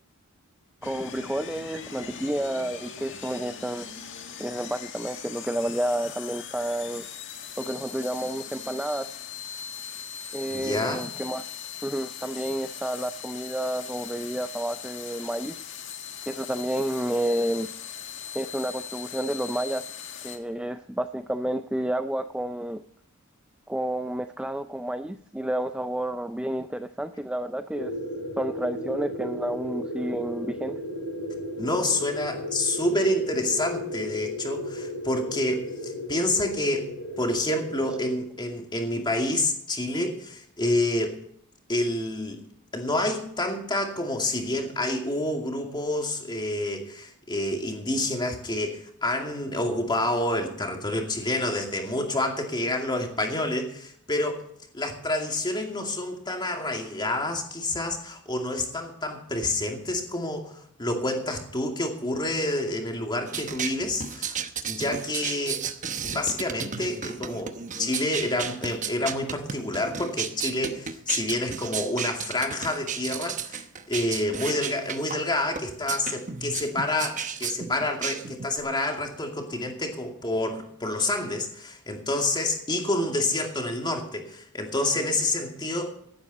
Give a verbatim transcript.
Con frijoles, mantequilla y queso, y eso, y eso es básicamente lo que la baleada también está en lo que nosotros llamamos empanadas. Eh, Ya. ¿Qué más? Ujú, también están las comidas o bebidas a base de maíz, que eso también eh, es una contribución de los mayas, que es básicamente agua con, con mezclado con maíz y le da un sabor bien interesante y la verdad que es- son tradiciones que aún siguen vigentes. No, suena súper interesante, de hecho, porque piensa que, por ejemplo, en, en- en mi país, Chile, eh, el- no hay tanta como si bien hay hubo grupos eh, eh, indígenas que han ocupado el territorio chileno desde mucho antes que llegaran los españoles, pero las tradiciones no son tan arraigadas quizás o no están tan presentes como lo cuentas tú que ocurre en el lugar que tú vives, ya que básicamente como Chile era, eh, era muy particular porque Chile, si bien es como una franja de tierra eh, muy, delga- muy delgada que está se- que separa que separa el re- que está separada del resto del continente co- por, por los Andes, entonces y con un desierto en el norte, entonces en ese sentido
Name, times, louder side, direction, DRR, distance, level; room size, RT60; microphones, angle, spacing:
sound 1, 0.8-20.4, left 8 dB, 55° left, 1.9 m, -40 dB
voice 1, 0.8-3.9 4.4-7.1 7.6-9.1 10.3-11.4 11.8-15.6 16.3-17.7 18.3-19.8 20.2-22.8 23.7-27.9 28.4-30.8, right 1 dB, 5° right, 9 dB, 0.4 m, -30 dB
voice 2, 10.5-11.1 31.6-41.2 41.7-42.4 42.7-54.5 54.7-64.4 64.7-65.7 66.0-85.9, left 1 dB, 20° left, 3 dB, 2.4 m, -28 dB
sound 2, 27.7-38.2, left 1 dB, 90° left, 6.2 m, -35 dB
sound 3, 63.3-78.6, right 7 dB, 35° right, 1.0 m, -33 dB
15.0 x 12.0 x 4.2 m, 0.69 s
head